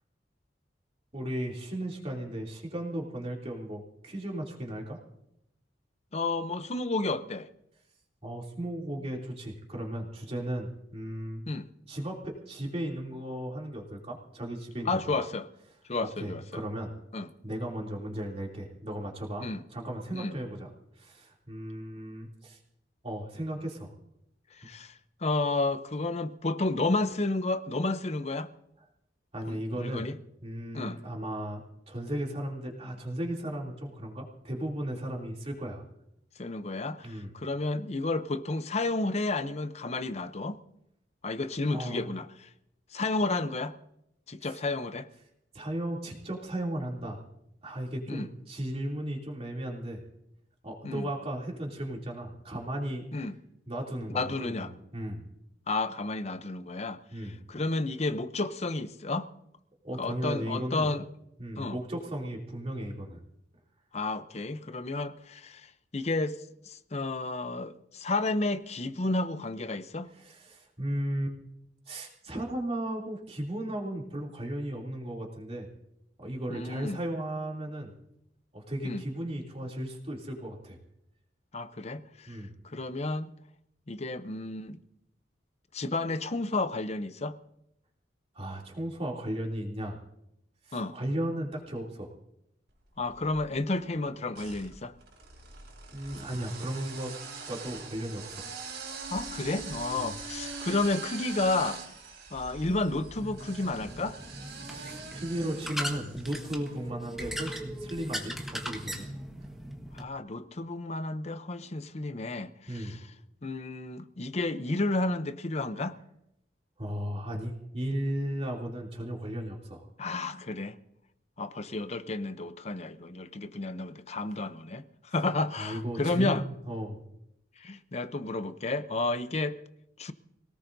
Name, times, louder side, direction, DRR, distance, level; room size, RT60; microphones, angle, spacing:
voice 1, 1.1-5.0 8.2-11.4 11.9-15.1 16.2-16.9 17.4-20.7 21.0-22.6 23.0-23.9 29.3-30.1 30.4-35.8 37.0-37.3 41.7-42.1 44.4-44.6 45.5-47.2 47.6-50.0 50.6-53.2 53.7-55.2 57.1-57.4 59.8-60.9 61.4-63.2 70.1-71.4 71.9-75.7 76.2-77.9 78.5-80.8 82.3-82.5 88.3-90.0 90.6-92.1 95.9-97.1 97.5-98.5 99.9-100.1 104.7-109.1 112.7-113.0 116.8-119.9 125.6-127.0, right 1 dB, 35° right, -1 dB, 3.0 m, -35 dB
voice 2, 6.1-7.5 11.5-11.7 14.9-15.5 15.9-16.6 17.1-17.3 19.4-19.6 20.1-20.3 24.6-24.9 25.2-28.5 29.5-30.2 30.7-31.0 36.4-40.6 41.2-42.3 42.9-43.7 44.3-45.1 48.1-48.3 50.8-51.1 53.1-53.3 54.1-54.7 55.7-57.0 57.5-59.3 60.0-61.0 61.6-61.8 63.9-65.6 65.9-66.4 66.7-70.1 76.5-77.0 78.8-79.0 81.5-82.4 82.7-83.3 83.9-84.8 85.7-87.4 90.7-91.0 93.0-94.9 99.1-101.8 102.3-104.2 109.9-113.0 113.4-116.0 120.0-120.8 121.4-126.4 127.6-129.6 130.0-130.1, left 2 dB, 35° left, 11 dB, 0.7 m, -31 dB
sound 1, 92.9-93.6 94.3-106.6, right 4 dB, 65° right, 4.1 m, -43 dB
sound 2, 103.1-110.0, equal, ahead, 1.4 m, -39 dB
24.5 x 18.0 x 2.7 m, 0.79 s
head